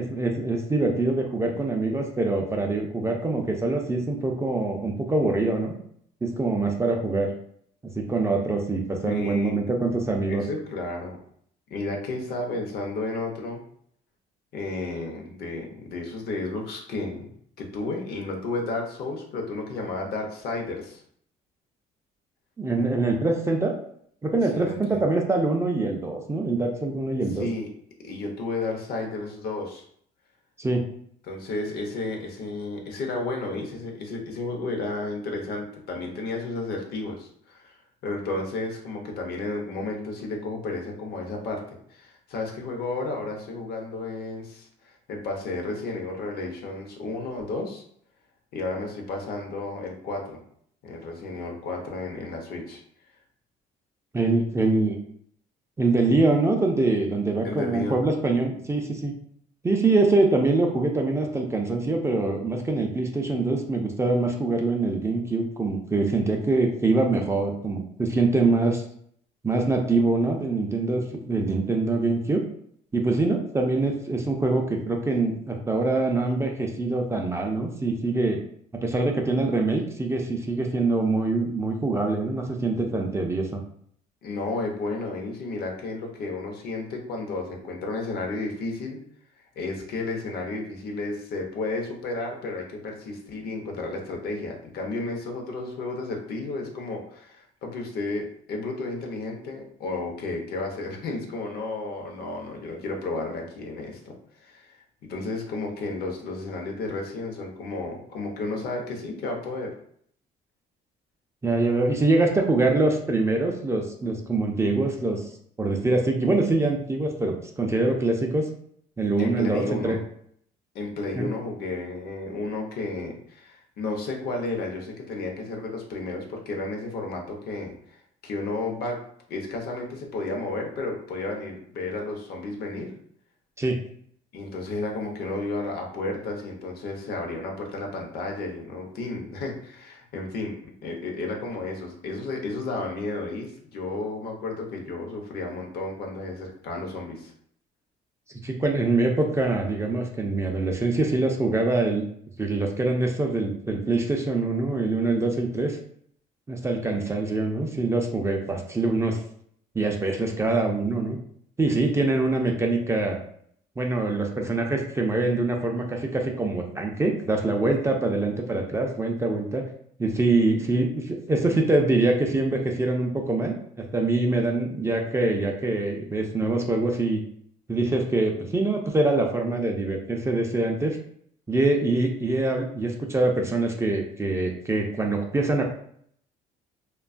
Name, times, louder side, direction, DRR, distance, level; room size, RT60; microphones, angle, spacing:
voice 1, 0.0-5.7 6.2-7.3 8.0-10.4 22.6-23.8 24.2-27.5 30.6-30.8 54.1-55.0 55.8-59.1 59.6-68.8 69.4-72.4 72.9-78.4 78.7-83.6 111.4-115.3 115.6-118.4 119.0-120.0 121.1-121.3 133.6-133.8 148.4-152.1 152.4-155.8 156.5-159.2 159.7-161.2 161.6-163.2 163.8-169.6 170.0-173.5 173.9-177.2 177.7-181.0 181.5-185.6, right 2 dB, 15° right, 2 dB, 0.3 m, -24 dB
voice 2, 9.0-9.6 10.3-11.2 11.7-13.6 14.5-17.3 17.6-21.0 24.5-25.0 27.3-27.7 28.0-29.8 31.3-47.8 48.5-50.4 50.8-52.8 57.4-58.0 84.2-89.0 89.6-104.8 105.0-109.8 119.2-120.0 120.7-129.0 129.3-132.9 134.3-147.3, left 2 dB, 65° left, 1 dB, 0.7 m, -32 dB
2.6 x 2.2 x 2.4 m, 0.65 s
cardioid pair, 110°, 17 cm